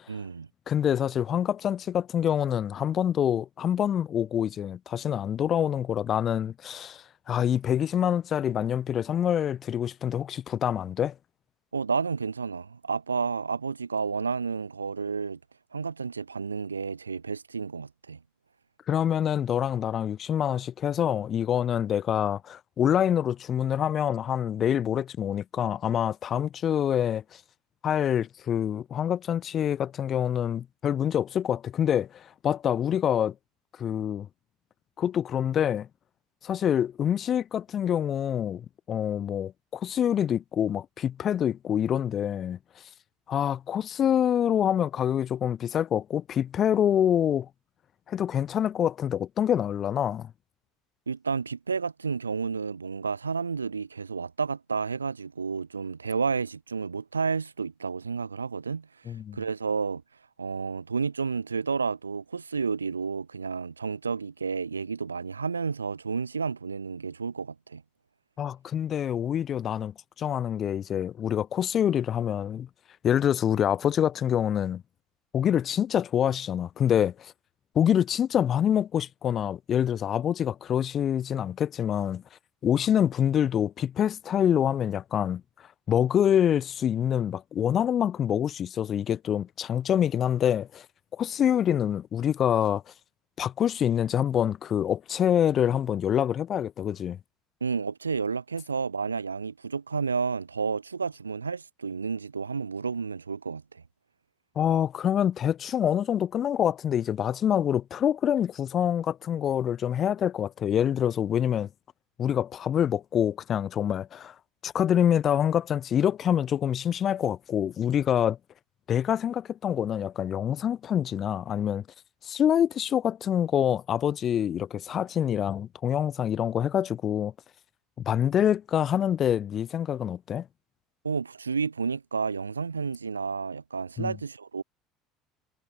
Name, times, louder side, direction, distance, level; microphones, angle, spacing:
voice 1, 0.1-0.5 11.7-15.4 15.7-18.2 51.1-58.9 59.3-60.0 60.4-67.8 97.6-103.6 131.0-134.6, right 5 dB, 90° right, 2.0 m, -31 dB
voice 2, 0.7-11.1 18.9-27.2 27.8-33.3 33.8-34.3 35.0-35.9 36.4-42.6 43.3-47.5 48.1-50.3 59.1-59.4 68.4-69.9 70.2-72.7 73.0-74.8 75.3-77.3 77.7-82.2 82.6-85.4 85.9-90.8 91.1-92.8 93.4-97.2 104.6-111.7 112.2-114.3 114.6-118.4 118.9-121.8 122.2-127.3 128.0-130.4 134.0-134.1, left 9 dB, 40° left, 1.0 m, -26 dB
hypercardioid pair, 70°, 0 cm